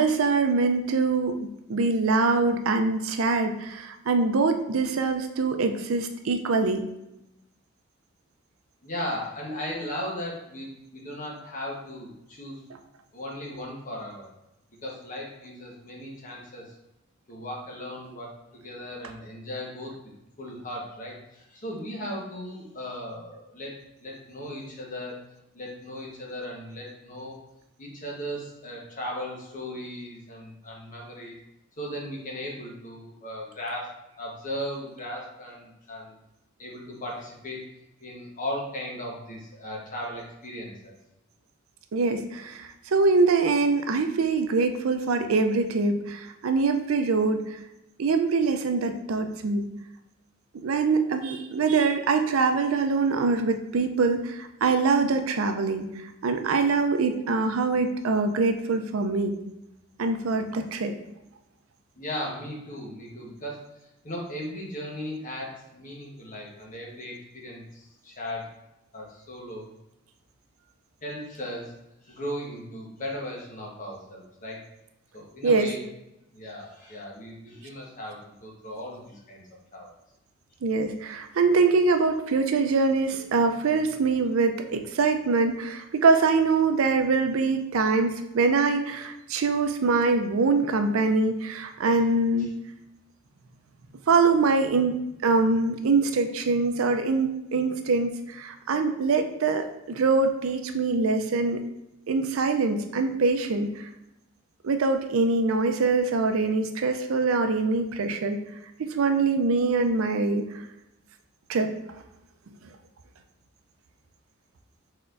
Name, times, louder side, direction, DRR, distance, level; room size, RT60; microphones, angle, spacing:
voice 1, 0.0-6.8 41.9-47.4 48.0-49.6 50.6-55.9 56.2-59.3 60.0-60.9 75.4-75.7 80.6-92.5 94.1-101.6 102.1-103.9 104.6-108.4 108.9-110.4 111.5-111.7, right 4 dB, 85° right, 6 dB, 0.5 m, -24 dB
voice 2, 8.8-12.6 13.1-14.3 14.8-16.7 17.3-18.3 18.6-19.9 20.4-25.2 25.5-27.3 27.8-31.4 31.8-36.2 36.6-37.6 38.0-40.9 62.0-63.7 64.0-68.5 68.9-69.7 71.0-71.7 72.0-74.7 75.1-75.8 76.3-79.4 79.7-79.9 92.4-92.5, equal, 40° left, -2 dB, 1.1 m, -37 dB
4.5 x 4.3 x 2.5 m, 0.89 s
head